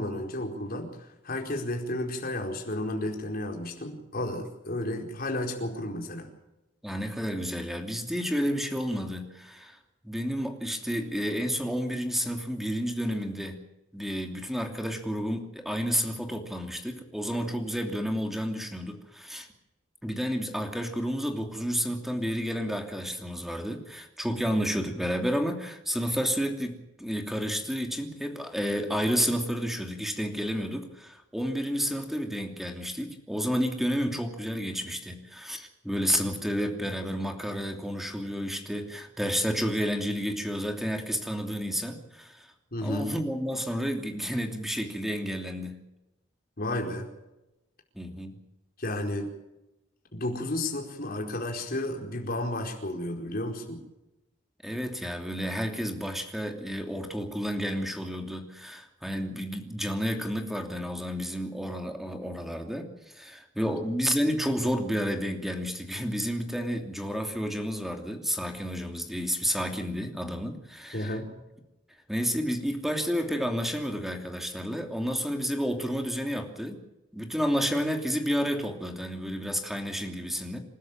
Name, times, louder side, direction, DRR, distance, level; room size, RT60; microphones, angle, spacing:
voice 1, 0.0-6.3 42.7-43.1 46.6-47.1 48.8-49.3 50.1-53.8 70.9-71.3, left 1 dB, 50° left, 2 dB, 4.6 m, -32 dB
voice 2, 6.8-9.8 10.0-13.6 13.9-19.5 20.0-42.5 42.8-45.8 47.9-48.3 54.6-71.2 72.1-76.8 77.1-80.6, equal, ahead, 4 dB, 2.8 m, -31 dB
28.0 x 13.5 x 7.4 m, 0.96 s
head